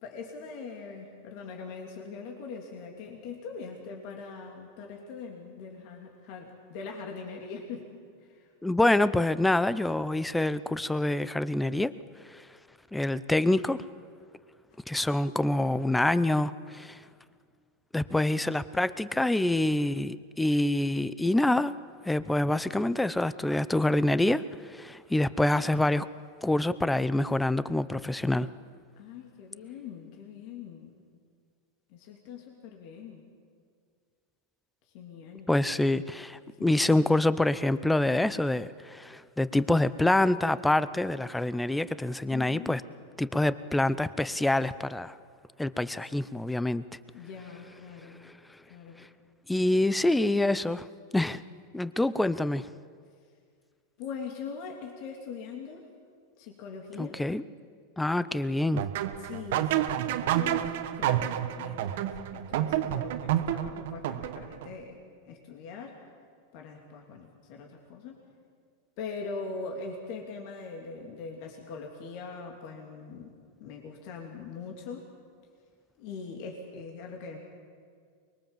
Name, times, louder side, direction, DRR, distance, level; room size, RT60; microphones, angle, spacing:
voice 1, 0.0-7.9 8.2-8.5 29.0-30.9 31.9-33.2 34.9-35.5 36.5-36.7 42.3-42.8 47.1-48.2 48.7-49.0 54.0-55.9 56.4-57.2 59.2-65.0 65.3-66.0 66.5-68.2 69.0-73.3 73.6-75.1 76.0-77.4, left 5 dB, 55° left, 1 dB, 3.2 m, -42 dB
voice 2, 8.6-11.9 12.3-12.4 12.9-13.8 14.9-17.0 17.9-21.7 22.0-26.1 26.4-28.5 35.5-42.8 43.2-45.1 45.6-46.8 48.2-48.3 49.5-50.9 51.1-51.4 51.7-52.7 57.0-57.4 58.0-58.8, left 1 dB, 5° left, 16 dB, 0.7 m, -26 dB
sound 1, 58.8-64.7, right 12 dB, 70° right, 1.2 m, -29 dB
24.5 x 22.0 x 7.5 m, 2.1 s
hypercardioid pair, 115°, 0 cm